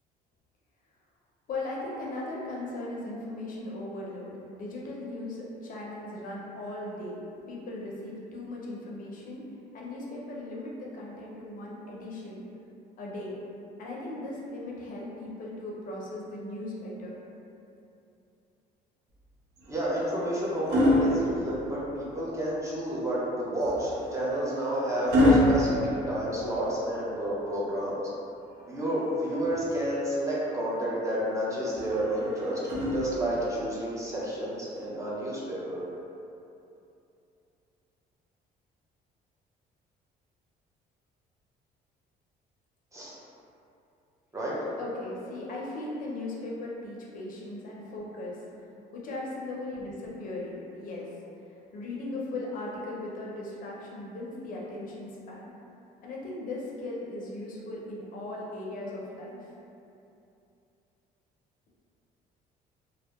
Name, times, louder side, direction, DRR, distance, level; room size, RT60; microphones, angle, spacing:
voice 1, 1.5-9.4 9.7-12.4 13.0-13.4 13.8-17.2 44.8-48.4 48.9-51.1 51.7-55.5 56.0-59.5, left 2 dB, 55° left, -4 dB, 0.5 m, -38 dB
sound 1, 19.6-22.0 23.6-26.8 28.6-29.7 31.7-33.5 34.8-35.0, left 1 dB, 80° right, 0.5 m, -28 dB
voice 2, 19.7-28.0 28.7-32.6 32.9-35.8 42.9-43.1 44.3-44.5, right 1 dB, 20° right, -7 dB, 0.5 m, -30 dB
2.7 x 2.0 x 2.3 m, 2.7 s
cardioid pair, 110°, 17 cm